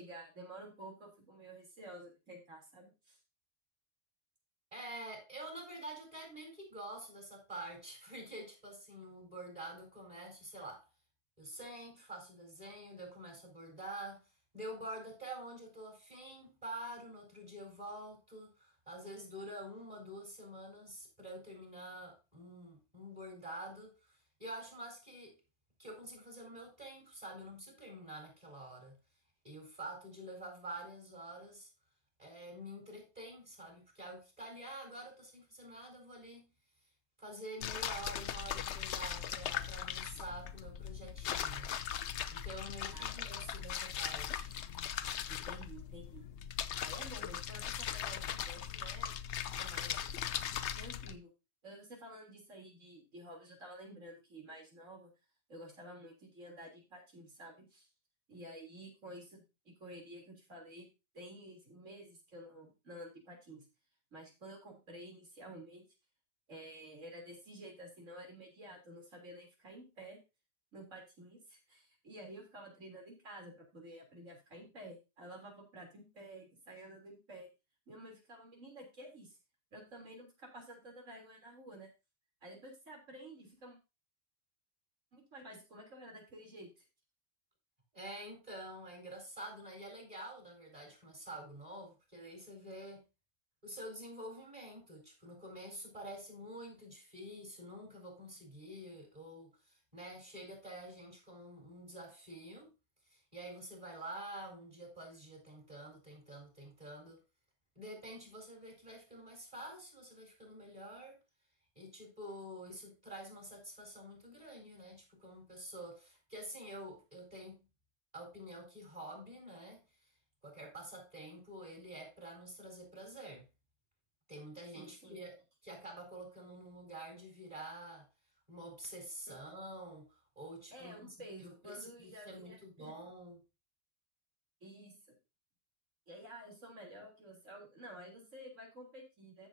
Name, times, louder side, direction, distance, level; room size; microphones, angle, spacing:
voice 1, 0.0-3.2 42.9-43.1 45.3-46.2 46.8-49.1 49.4-50.0 50.7-51.3 51.6-55.1 55.5-57.9 58.3-63.7 64.1-65.8 66.5-70.2 70.7-77.5 77.9-79.4 79.7-81.9 82.4-83.8 85.1-86.8 124.7-125.2 129.3-129.4 130.7-132.9 134.6-135.2 136.1-139.5, right 1 dB, 80° right, 3.9 m, -51 dB
voice 2, 4.7-10.9 11.4-14.3 14.5-25.4 25.8-29.0 29.4-31.7 32.2-36.5 37.2-41.8 42.3-44.6 87.9-93.0 93.6-102.7 103.1-107.2 107.7-111.2 111.7-117.7 118.1-119.8 120.4-123.5 124.3-128.1 128.5-133.4, right 1 dB, 30° right, 4.7 m, -48 dB
sound 1, 37.6-51.1, left 9 dB, 65° left, 0.9 m, -39 dB
14.0 x 7.0 x 2.7 m
omnidirectional pair, 1.3 m